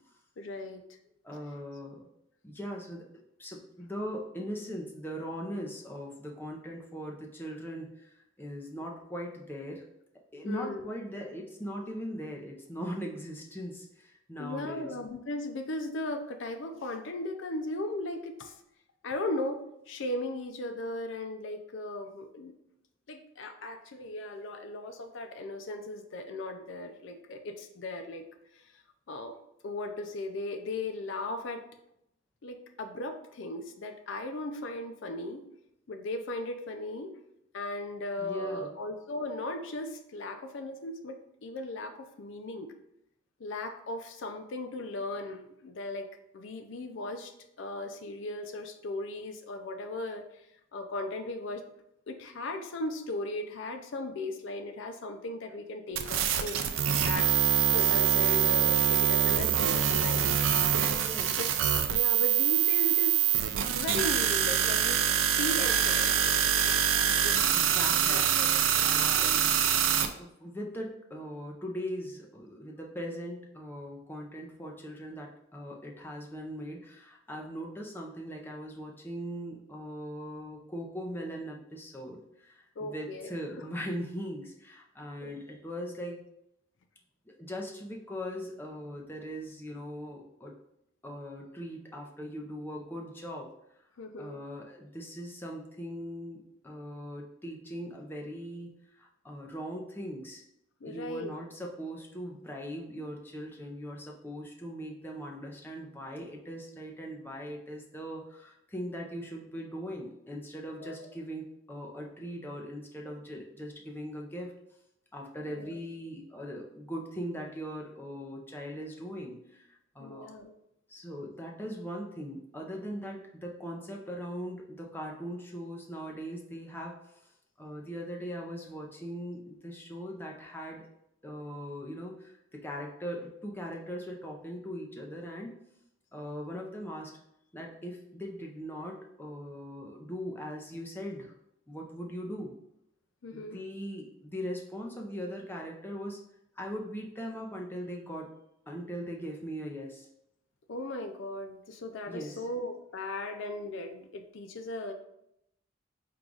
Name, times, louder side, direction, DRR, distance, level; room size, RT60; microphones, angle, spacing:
voice 1, 0.4-1.0 10.4-10.9 14.4-18.5 19.0-22.5 23.1-28.2 28.5-28.6 29.1-29.4 29.6-31.6 32.4-35.4 35.9-37.1 37.5-42.7 43.4-50.4 50.7-51.6 52.1-57.4 57.7-60.3 61.3-61.5 61.9-63.2 63.7-66.3 66.8-67.4 68.1-69.3 82.8-83.6 85.2-85.3 94.0-94.4 100.8-101.3 110.8-111.1 115.5-115.8 120.0-120.5 143.2-143.6 150.7-154.9, left 2 dB, 65° left, 6 dB, 0.4 m, -37 dB
voice 2, 1.2-2.1 2.4-9.8 10.3-14.9 38.2-38.8 60.9-61.5 67.5-68.3 68.8-69.5 70.2-86.2 87.4-90.5 91.0-93.5 94.2-100.4 100.8-114.5 115.1-120.3 120.9-127.0 127.6-130.9 131.2-135.5 136.1-137.1 137.5-141.3 141.7-142.5 143.3-146.2 146.6-148.3 148.7-150.1 152.1-152.4, equal, 10° left, -1 dB, 0.6 m, -40 dB
sound 1, 56.0-70.1, right 9 dB, 75° right, 0.4 m, -25 dB
4.7 x 2.4 x 3.8 m, 0.79 s
head